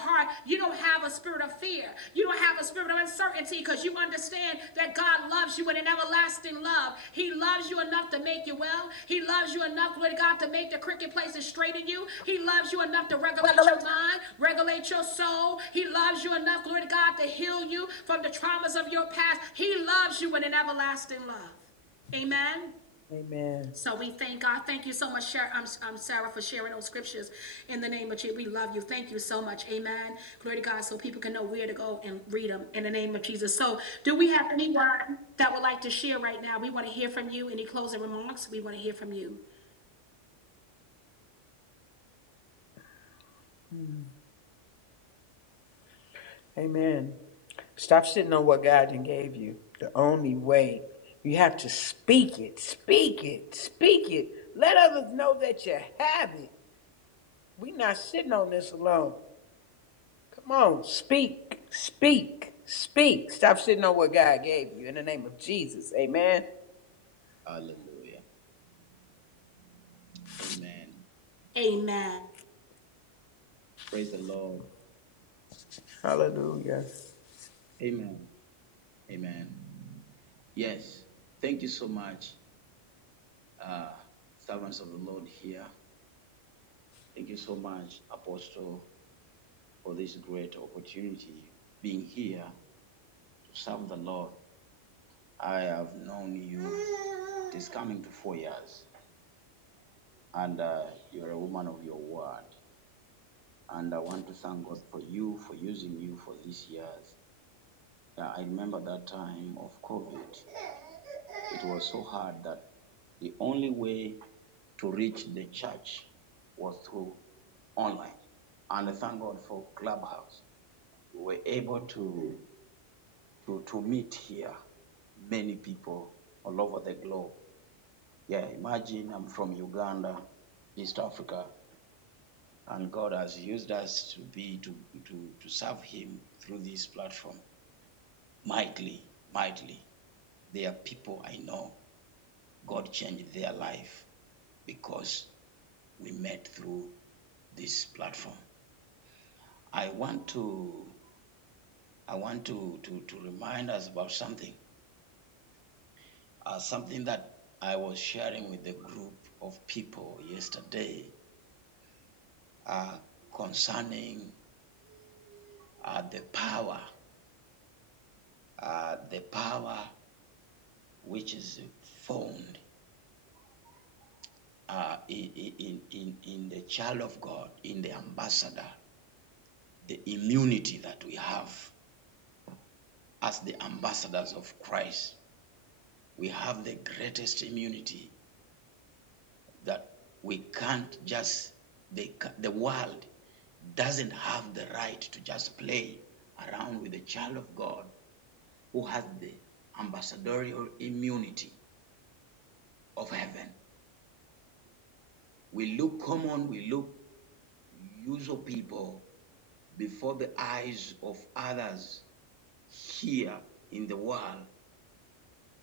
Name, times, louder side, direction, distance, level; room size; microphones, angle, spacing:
voice 1, 0.0-21.5 22.1-22.7 23.7-35.1 35.4-39.4 71.5-72.2, left 2 dB, 20° right, 0.4 m, -30 dB
voice 2, 13.4-13.8 23.1-23.7 43.7-44.1 46.1-47.1 47.8-49.5 49.8-50.8 51.2-54.2 54.5-56.5 57.6-59.1 60.5-61.3 61.7-66.4 70.3-70.6 73.8-74.0 76.0-76.9, left 9 dB, 75° left, 0.9 m, -25 dB
voice 3, 67.5-68.2 70.1-71.0 73.9-74.6 77.8-78.3 79.1-80.0 80.6-81.0 81.4-82.3 83.6-84.0 84.5-85.7 87.2-88.8 89.8-91.5 91.8-92.5 93.5-94.3 95.4-98.8 100.3-102.4 103.7-107.0 108.2-112.6 113.2-114.2 114.8-116.0 116.6-117.1 117.8-118.1 118.7-120.3 121.1-122.4 123.5-124.6 125.2-126.1 126.4-127.3 128.3-130.2 130.8-131.5 132.7-137.4 138.4-139.0 139.3-139.8 140.5-141.7 142.6-144.0 144.7-145.3 146.0-146.9 147.5-148.4 149.7-150.9 152.1-154.5 156.5-157.3 157.6-159.1 159.4-161.1 162.7-163.0 163.3-164.3 164.9-165.1 165.3-166.9 168.6-169.9 171.0-171.7 172.0-172.6 174.7-178.8 179.8-181.7 182.5-182.6 183.2-185.1 186.2-188.1 189.6-189.8 190.2-191.5 191.9-193.0 193.6-196.0 196.4-197.9 198.7-199.4 199.7-201.5 203.0-203.5 205.5-206.9 207.8-209.0 209.7-212.0 212.7-213.4 213.7-214.5, right 9 dB, 70° right, 0.9 m, -36 dB
17.5 x 15.0 x 2.7 m
omnidirectional pair, 1.3 m